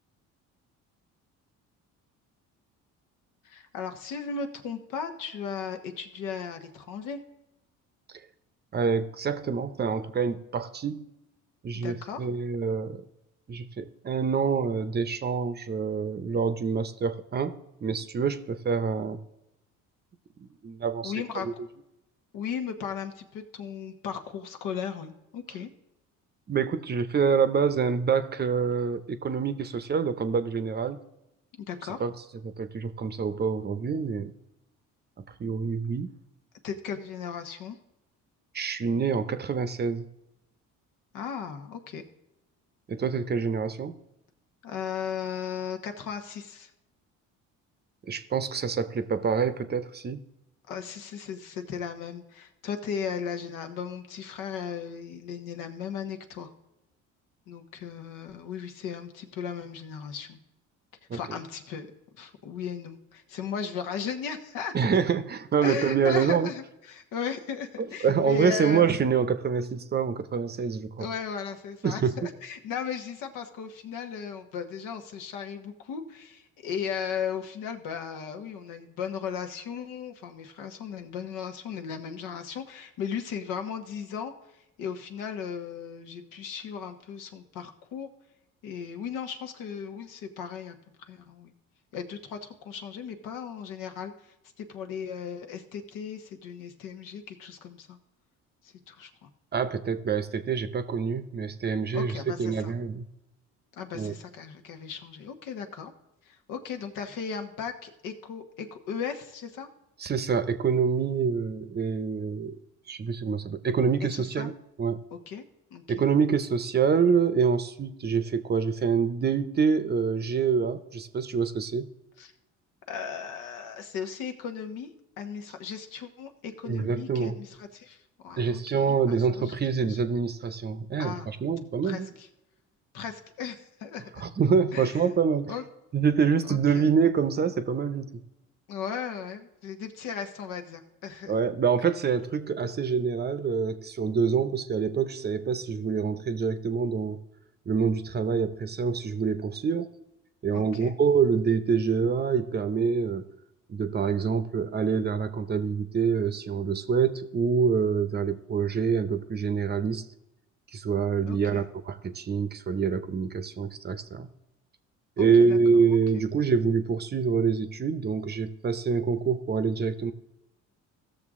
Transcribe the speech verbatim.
Alors, si je ne me trompe pas, tu as étudié à l'étranger. Euh, Exactement, enfin en tout cas une partie. J'ai fait, D'accord. euh, j'ai fait un an euh, d'échange euh, lors du Master un, mais si tu veux, je peux faire euh, une Oui, avancée me rac- chronologique. oui, me parler un petit peu de ton parcours scolaire. Oui. Ok. Bah écoute, j'ai fait à la base un bac euh, économique et social, donc un bac général. Je sais D'accord. pas si ça s'appelle toujours comme ça ou pas aujourd'hui, mais a priori oui. T'es de quelle génération? Je suis né en quatre-vingt-seize. Ah, ok. Et toi, t'es de quelle génération? Euh, quatre-vingt-six. Et je pense que ça s'appelait pas pareil, peut-être, si. Ah, si, si, c'est- c'était la même. Toi, t'es euh, la génération. Ben, mon petit frère, euh, il est né la même année que toi. Donc, euh, oui, oui, c'est un petit peu la même génération. Enfin, un Ok. petit peu. Pff, Oui et non. C'est moi, je veux rajeunir. Non, mais t'as bien raison. Oui. En Mais, vrai, c'est moi, je euh, suis né en quatre-vingt-six, toi, en quatre-vingt-seize, je crois. ouais, voilà, c'est ça. Non, mais je dis ça parce qu'au final, euh, on- bah, déjà, on se charrie beaucoup. Et euh, au final, bah oui, on a une bonne relation. Enfin, mes frères et sœurs, on a une bonne relation. On est de la même génération. Mais lui, c'est vraiment dix ans. Et au final, euh, j'ai pu suivre un peu son parcours. Et oui, non, je pense que oui, c'est pareil à peu près, hein, oui. Il y a deux, trois trucs qui ont changé, mais pas en général. C'était pour les euh, S T T, c'est devenu S T M G, quelque chose comme ça. C'est tout, je crois. Ah, peut-être, bah, S T T, j'ai pas connu, mais S T M G, je Ok, ah sais bah qu'il c'est y en avait ça. un. Ah bah c'est Ouais. ça qui avait, qui avait changé. Ok, d'accord. Ok, donc tu as fait un bac éco, éco E S, c'est ça? C'est ça, économie euh, et... Je sais plus comment ça s'appelle. Économique Et et social? social? Ouais. Ok, ok. Économique et social, et ensuite, j'ai fait quoi? J'ai fait un D U T euh, G E A, je sais pas si tu vois ce que c'est. Euh, c'est aussi économie, administra gestion économique et Exactement. administratif. Ouais, ok. Gestion Ah, des ça, je- entreprises et des administrations. Eh, ah, franchement, pas mal. presque, presque. Ouais, franchement, pas mal. O- Si j'étais juste Ok. deviné comme ça, c'est pas mal du tout. Ouais, ouais. J'ai des petits restes, on va dire. Ouais, bah en fait, c'est un truc assez général euh, sur deux ans, parce qu'à l'époque, je savais pas si je voulais rentrer directement dans le monde du travail après ça ou si je voulais poursuivre. Et en Ok, gros, le D U T G E A, il permet euh, de, par exemple, aller vers la comptabilité euh, si on le souhaite, ou euh, vers les projets un peu plus généralistes, qui soient liés à la ok. marketing, qui soient liés à la communication, et cetera, et cetera. Ok, d'accord, Et ok. du coup, j'ai voulu poursuivre les études, donc j'ai passé un concours pour aller directement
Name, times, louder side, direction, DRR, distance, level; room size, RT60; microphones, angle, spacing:
voice 1, 3.4-7.2 11.7-12.3 21.0-21.5 22.3-25.7 31.6-32.0 36.6-37.8 41.1-42.0 44.6-46.7 50.7-56.5 57.5-60.4 61.1-61.9 62.1-64.9 65.6-68.9 71.0-88.1 88.6-91.5 91.9-98.0 98.6-99.3 101.9-102.7 103.7-105.9 106.2-109.7 114.1-114.5 115.1-115.4 115.7-116.1 122.2-122.3 122.9-124.9 125.2-130.0 131.0-131.3 131.8-132.3 132.9-134.2 134.7-135.0 135.5-135.6 136.4-136.9 138.7-141.3 150.5-150.9 161.3-161.7 165.2-165.6 165.9-166.0, left 7 dB, 80° left, 6 dB, 1.2 m, -36 dB
voice 2, 8.7-11.1 11.6-13.0 13.5-19.2 20.4-21.5 26.5-31.0 32.0-32.1 32.4-34.3 35.2-36.1 38.5-40.1 42.9-44.0 48.1-50.2 61.1-61.2 64.7-66.5 67.8-71.1 71.8-72.1 99.5-103.0 103.9-104.1 110.0-112.6 112.9-114.5 114.8-115.0 115.9-121.9 126.7-127.3 128.4-132.1 134.2-135.5 135.9-138.2 141.3-147.2 147.7-149.9 150.4-153.3 153.7-160.1 160.7-164.3 165.2-170.1, right 6 dB, 30° right, 12 dB, 0.7 m, -26 dB
15.5 x 6.6 x 3.7 m, 0.90 s
cardioid pair, 95°, 32 cm